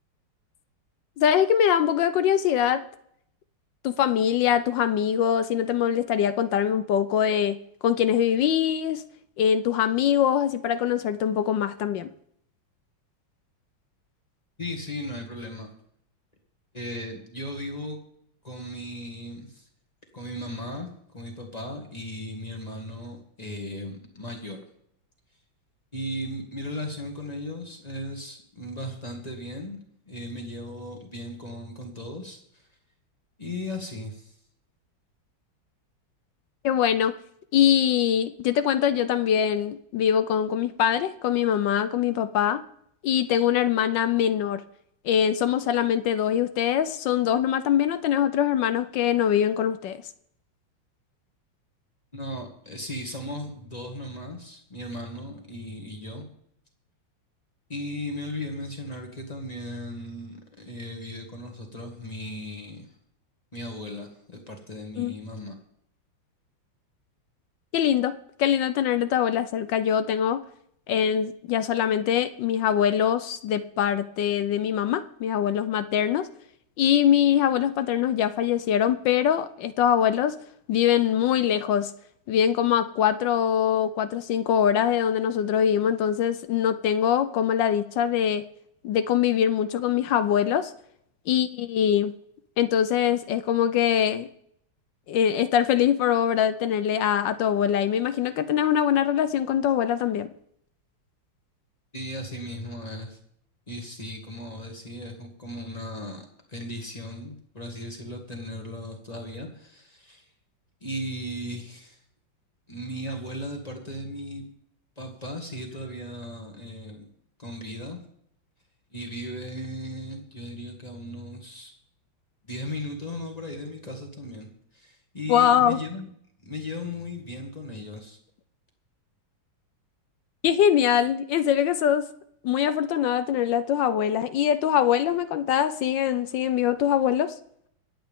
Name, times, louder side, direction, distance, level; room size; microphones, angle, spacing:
voice 1, 1.2-2.8 3.8-7.6 7.8-9.0 9.4-12.1 36.6-37.2 37.5-42.6 43.0-44.6 45.0-50.0 65.0-65.1 67.7-70.4 70.9-76.3 76.8-80.4 80.7-81.9 82.3-88.4 88.8-90.7 91.3-92.1 92.6-94.3 95.1-100.3 125.3-125.8 130.4-132.1 132.4-137.3, left 9 dB, 70° left, 1.2 m, -23 dB
voice 2, 14.6-15.7 16.7-18.0 18.4-19.6 20.1-24.6 25.9-29.8 30.1-32.4 33.4-34.3 52.1-56.3 57.7-62.9 63.5-65.5 101.9-103.2 103.7-110.3 110.8-112.0 112.7-114.4 115.0-117.1 117.4-118.0 118.9-121.7 122.4-126.1 126.4-128.2, left 1 dB, 20° left, 1.9 m, -36 dB
25.0 x 8.7 x 3.6 m
omnidirectional pair, 2.2 m